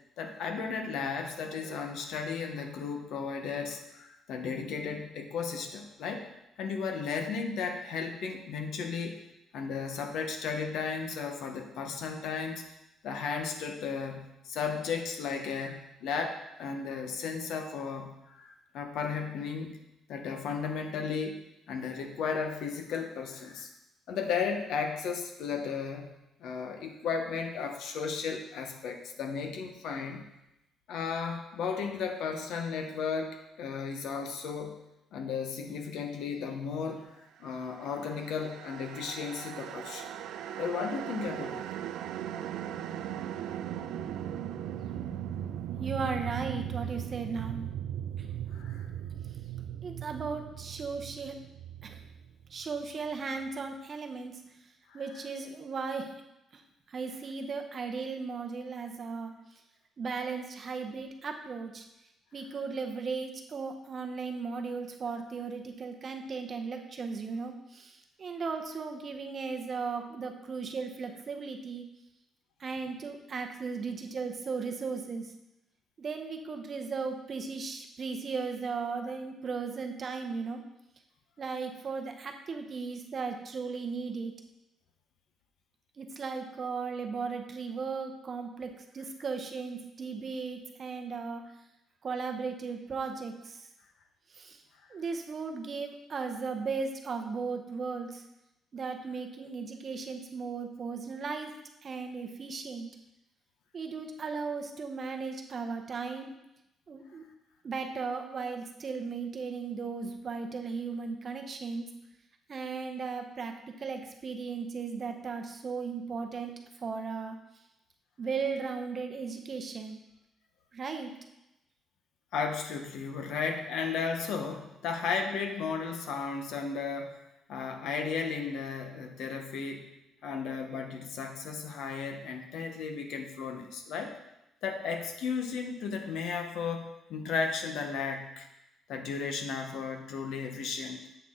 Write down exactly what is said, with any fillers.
That hybrid labs that is on study and the group providers the dedicated ecosystem, right? And you are learning that helping eventually and uh, separate study times uh, for the personal times, the hands to the subjects like a lab and the sense of uh, uh, perhappening that uh, fundamentally and uh, require a physical presence and the direct access to that uh, uh, equipment of social aspects the making fine uh, about into the personal network uh, is also and uh, significantly the more uh, organical and efficiency the person. Uh, what do you think about it? You are right, what you said now. It's about social social hands-on elements, which is why I see the ideal model as a balanced hybrid approach. We could leverage o- online modules for theoretical content and lectures, you know, and also giving us uh, the crucial flexibility and to access digital so resources. Then we could reserve precious, precious uh, the in-person time, you know, like for the activities that truly need it. It's like uh, laboratory work, complex discussions, debates, and uh, collaborative projects. This would give us the best of both worlds, that making educations more personalized and efficient. It would allow us to manage our time better while still maintaining those vital human connections and uh, practical experiences that are so important for a well rounded education. Right? Absolutely, you were right. And also, the hybrid model sounds and uh, uh, ideal in uh, therapy, and uh, but its success higher entirely we can flowness, right? That excusing to that may have uh, interaction the lack, the duration of uh, truly efficient.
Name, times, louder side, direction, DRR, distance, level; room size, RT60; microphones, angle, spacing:
voice 1, 0.2-6.3 6.6-9.2 9.5-12.6 13.0-19.8 20.1-21.4 21.7-23.7 24.1-26.1 26.4-30.3 30.9-34.8 35.1-37.1 37.4-41.7 48.5-48.9 54.9-55.0 122.3-127.2 127.5-129.9 130.2-134.1 134.6-138.5 138.9-141.0, left 5 dB, 70° left, 5 dB, 0.9 m, -35 dB
sound 1, 37.7-52.9, right 10 dB, 75° right, 0.3 m, -38 dB
voice 2, 45.8-47.7 48.2-48.3 49.8-51.4 51.8-52.0 52.5-54.4 54.9-56.2 56.5-56.6 56.9-59.3 60.0-61.9 62.3-71.9 72.6-75.3 76.0-80.6 81.4-84.3 86.0-91.4 92.0-93.7 94.3-94.6 94.9-98.2 98.7-101.5 101.8-102.9 103.7-106.3 106.9-107.2 107.6-111.9 112.5-116.5 116.8-117.4 118.2-120.0 120.7-121.1, right 5 dB, 30° right, 4 dB, 0.7 m, -36 dB
7.8 x 6.4 x 3.7 m, 0.88 s
cardioid pair, 175°, 0 cm